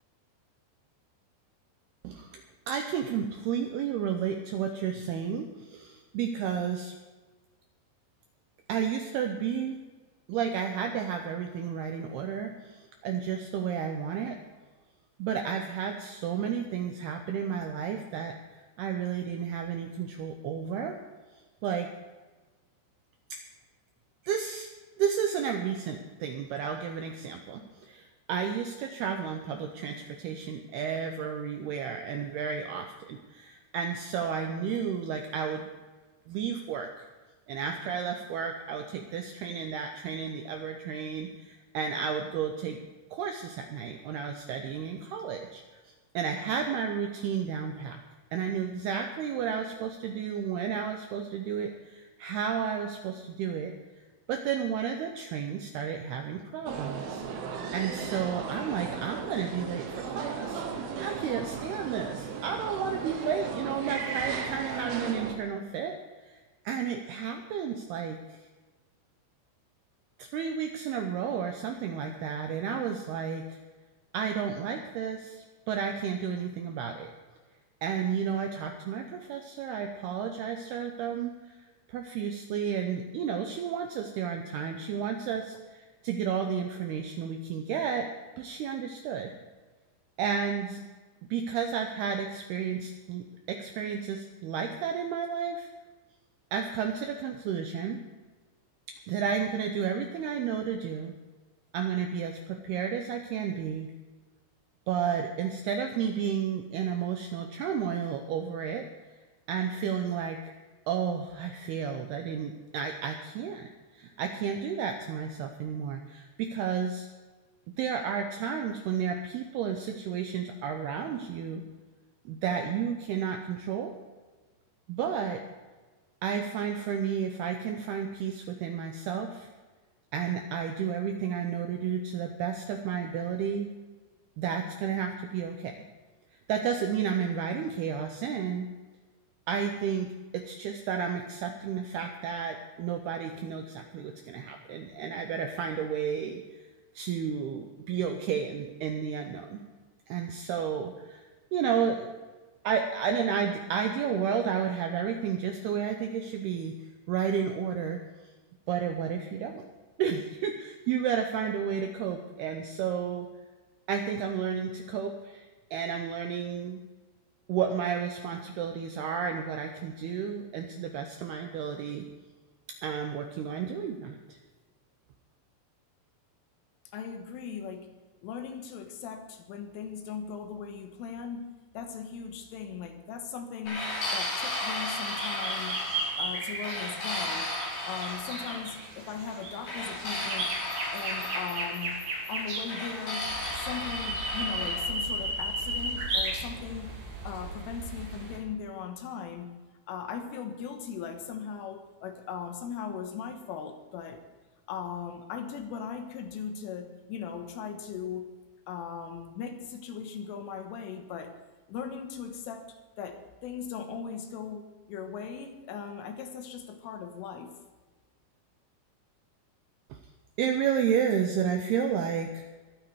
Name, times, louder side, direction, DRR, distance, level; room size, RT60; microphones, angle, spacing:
voice 1, 2.0-2.4 2.7-6.9 8.7-9.8 10.3-14.4 15.2-21.0 21.6-21.9 24.2-24.7 25.0-35.7 36.3-37.1 37.5-42.8 43.1-48.0 48.3-53.7 54.3-57.2 57.7-66.0 66.2-66.4 66.7-68.4 70.2-73.6 74.1-77.1 77.8-81.4 81.9-88.1 88.4-89.4 90.2-90.8 91.3-95.7 96.5-98.0 99.1-101.1 101.7-103.9 104.9-108.9 109.5-110.5 110.9-113.7 113.9-117.1 117.7-121.6 122.3-123.9 124.9-125.4 126.2-129.5 130.1-133.7 134.4-135.7 136.5-138.7 139.5-146.4 147.0-149.6 150.1-151.2 151.5-152.1 152.6-156.7 157.1-158.0 158.7-159.6 160.0-163.3 163.9-166.8 167.5-172.1 172.8-174.4 219.9-220.0 220.4-222.5, right 7 dB, 80° right, 5 dB, 2.3 m, -32 dB
sound 1, 56.7-65.3, right 6 dB, 65° right, 2.7 m, -36 dB
voice 2, 176.9-177.9 178.2-181.5 181.8-185.8 186.2-187.5 187.9-190.5 190.9-192.0 192.3-197.0 197.2-199.5 199.9-204.2 204.7-208.3 208.7-211.4 211.7-217.5, left 7 dB, 85° left, 6 dB, 3.8 m, -38 dB
sound 2, 183.7-186.2 186.6-188.6 189.7-191.7 192.7-194.8, left 1 dB, 55° left, 7.1 m, -34 dB
sound 3, 185.1-198.4, right 2 dB, 45° right, 3.7 m, -35 dB
22.5 x 9.0 x 4.9 m, 1.3 s
omnidirectional pair, 5.7 m